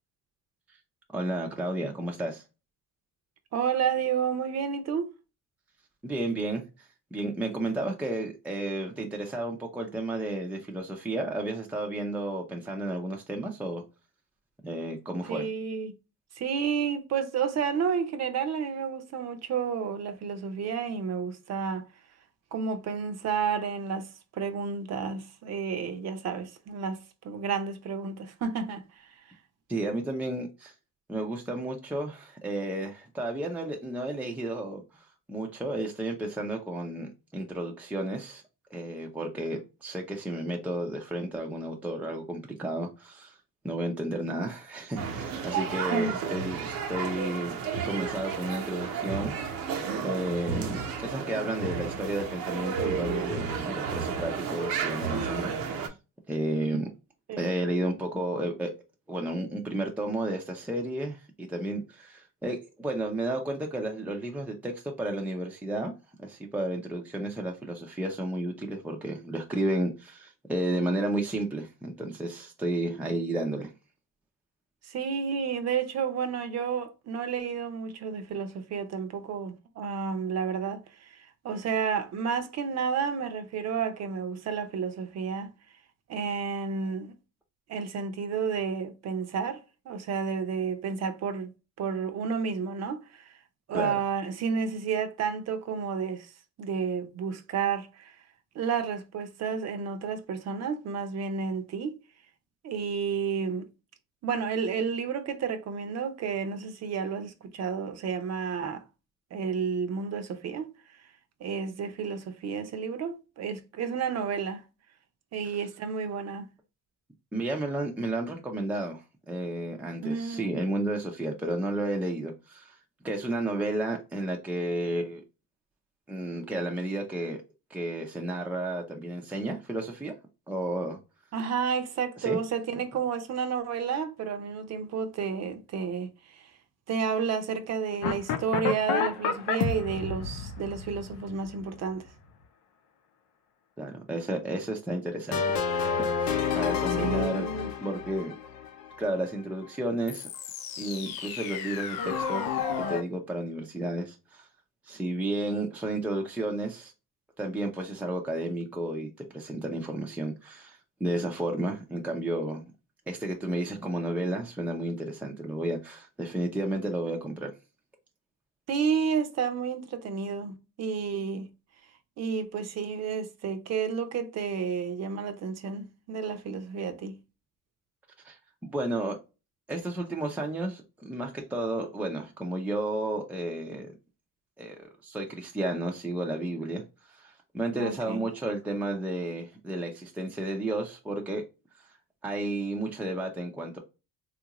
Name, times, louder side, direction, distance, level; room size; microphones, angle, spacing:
voice 1, 1.1-2.4 6.0-13.8 14.6-15.5 29.7-30.7 31.1-38.4 38.7-43.4 43.6-47.5 47.8-49.3 50.0-55.9 56.3-56.9 57.4-58.7 59.1-65.9 66.2-73.7 93.7-93.9 117.3-122.8 123.0-125.2 126.1-127.4 127.7-130.1 130.5-131.0 132.2-132.4 143.8-145.4 145.7-147.5 147.8-148.3 149.0-150.3 150.8-152.5 152.8-154.5 154.9-156.9 157.4-162.6 163.1-167.5 178.2-179.2 179.7-183.9 184.6-186.8 187.1-191.4 192.2-193.8, right 1 dB, 5° right, 0.4 m, -32 dB
voice 2, 3.5-5.1 15.3-15.9 16.4-21.9 22.5-27.0 27.2-29.1 45.9-46.2 57.3-57.5 74.8-85.5 86.1-87.1 87.7-91.5 91.8-93.4 93.7-96.3 96.6-98.2 98.5-102.0 102.6-103.7 104.2-108.8 109.3-110.7 111.4-114.6 115.3-116.5 120.0-120.6 131.3-136.5 136.9-142.1 147.0-147.7 168.7-171.5 172.2-177.2 187.8-188.3, right 6 dB, 50° right, 0.6 m, -31 dB
sound 1, 45.0-55.9, right 6 dB, 90° right, 0.8 m, -32 dB
sound 2, 138.0-142.1 145.3-149.1 150.1-153.0, left 6 dB, 90° left, 0.6 m, -30 dB
3.6 x 2.5 x 2.8 m
cardioid pair, 135°, 34 cm